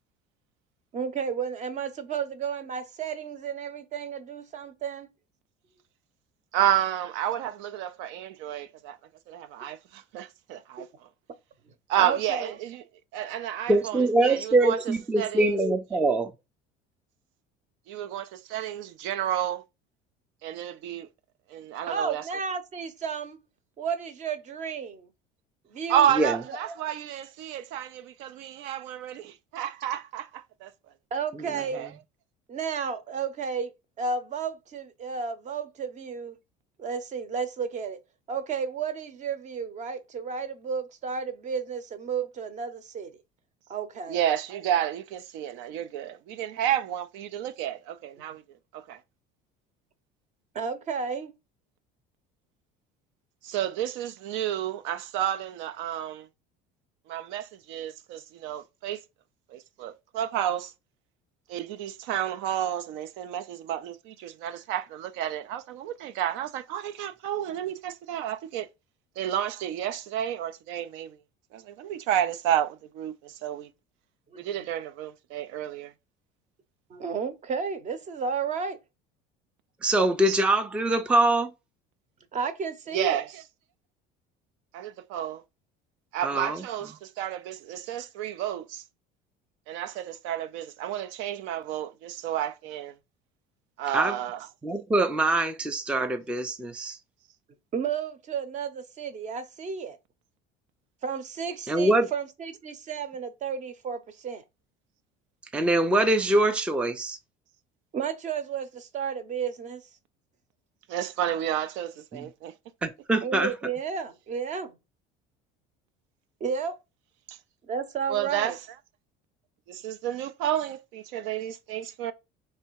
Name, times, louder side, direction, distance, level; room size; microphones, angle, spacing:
voice 1, 0.9-5.1 12.0-12.5 21.9-23.4 23.8-25.1 25.7-26.1 31.1-31.8 32.5-33.7 34.0-36.3 36.8-38.0 38.3-43.1 43.7-44.2 50.5-51.3 74.3-74.4 76.9-78.8 82.3-83.2 97.7-100.0 101.0-104.4 107.9-109.8 113.2-114.8 116.4-116.7 117.6-118.6, right 6 dB, 40° right, 0.8 m, -32 dB
voice 2, 6.5-9.0 9.3-10.9 11.9-12.8 13.1-15.6 17.9-19.6 20.4-21.1 21.5-22.2 25.9-30.7 31.6-31.9 44.1-48.4 48.7-49.0 53.4-56.3 57.1-59.0 59.5-60.7 61.5-68.7 69.2-71.2 71.5-73.7 74.4-75.9 80.3-80.4 82.9-83.4 84.7-85.4 86.1-88.8 89.7-92.9 93.8-94.5 110.9-112.5 117.3-117.4 118.1-118.6 119.7-122.1, right 11 dB, 75° right, 0.5 m, -31 dB
voice 3, 13.7-16.3 26.2-26.4 26.7-26.8 79.8-81.5 86.2-86.6 93.9-94.1 94.6-97.0 101.7-102.1 105.5-107.2 112.1-112.3 112.8-113.5, right 2 dB, 5° right, 0.4 m, -23 dB
3.3 x 3.3 x 4.6 m
cardioid pair, 125°, 20 cm